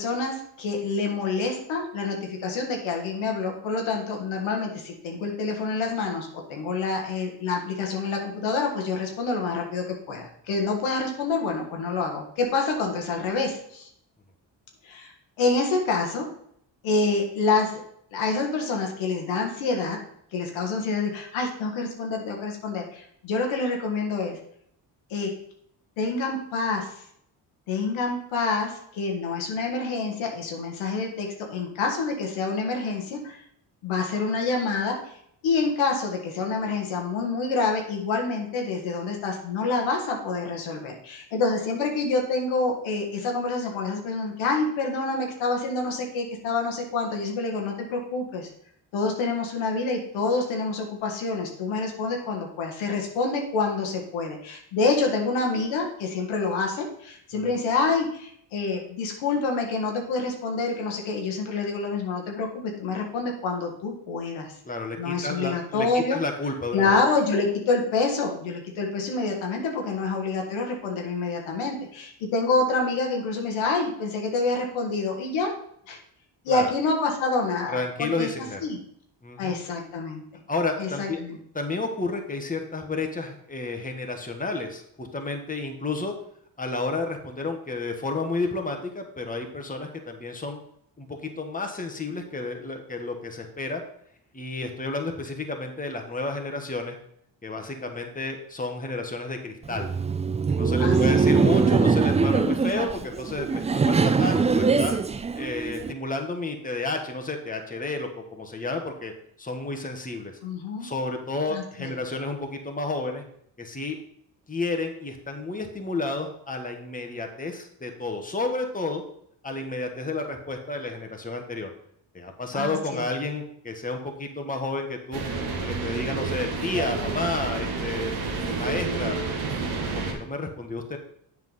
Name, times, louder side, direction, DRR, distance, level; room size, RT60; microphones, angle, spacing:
voice 1, 0.0-13.9 14.8-15.1 15.4-16.3 16.8-17.8 18.1-20.0 20.3-24.4 25.1-25.3 26.0-26.9 27.7-33.4 33.8-35.2 35.4-48.5 48.9-64.5 65.0-66.2 66.7-75.5 75.9-76.0 76.4-78.3 78.6-78.8 79.4-80.2 80.8-81.4 100.8-101.2 110.4-110.9 111.5-111.9 122.5-123.0, left 3 dB, 80° left, 2 dB, 1.6 m, -27 dB
voice 2, 64.6-67.0 76.5-76.7 77.7-78.6 79.2-79.6 80.5-81.2 81.5-86.1 86.6-90.6 91.0-93.8 94.3-97.0 97.4-99.9 100.5-105.0 105.3-109.1 109.4-110.3 110.8-113.2 113.6-114.0 114.5-119.0 119.4-121.7 122.1-125.2 125.6-128.1 128.4-129.2 129.9-131.0, left 3 dB, 15° left, 4 dB, 1.5 m, -31 dB
Laughter, 99.6-105.9, right 5 dB, 15° right, 0.3 m, -22 dB
sound 1, 125.1-130.1, right 4 dB, 85° right, 1.5 m, -29 dB
7.5 x 4.7 x 5.6 m, 0.68 s
supercardioid pair, 55°, 47 cm